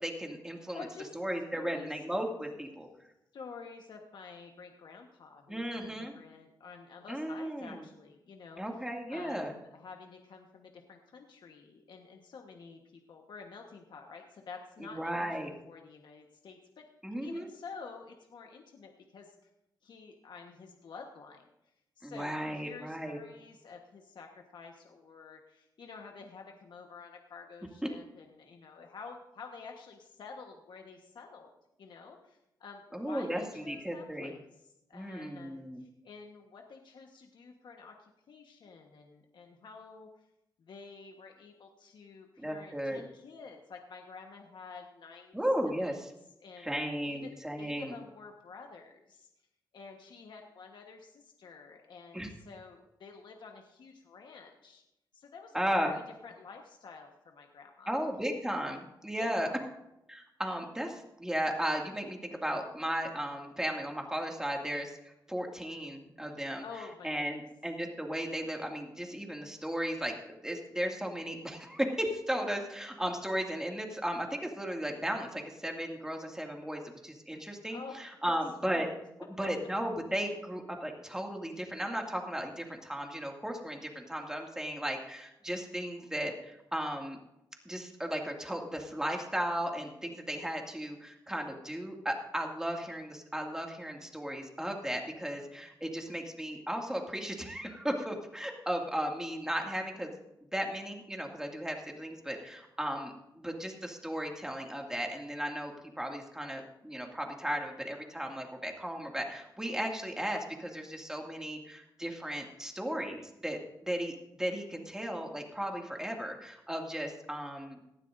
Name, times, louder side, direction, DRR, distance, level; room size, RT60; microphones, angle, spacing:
voice 1, 0.0-0.8 1.1-2.9 5.5-6.1 7.1-7.9 8.6-9.5 14.8-15.5 17.0-17.5 22.0-23.2 32.9-34.3 34.9-35.8 42.4-43.0 45.3-46.1 46.6-47.9 52.1-52.3 55.5-55.9 57.9-59.6 60.1-66.6 67.0-78.9 79.4-87.2 87.6-100.1 100.5-117.8, equal, 5° right, 1 dB, 2.2 m, -35 dB
voice 2, 0.7-1.2 1.5-2.0 3.3-8.6 9.1-16.9 17.2-19.3 19.8-21.4 22.0-31.5 31.8-34.6 34.9-40.3 40.6-45.4 45.8-46.0 46.4-47.3 47.6-49.3 49.7-54.8 55.1-57.9 59.1-59.6 66.6-67.4 77.7-78.1 78.7-78.8, left 5 dB, 70° left, 2 dB, 1.3 m, -50 dB
18.0 x 12.5 x 2.6 m, 0.87 s
cardioid pair, 85°, 8 cm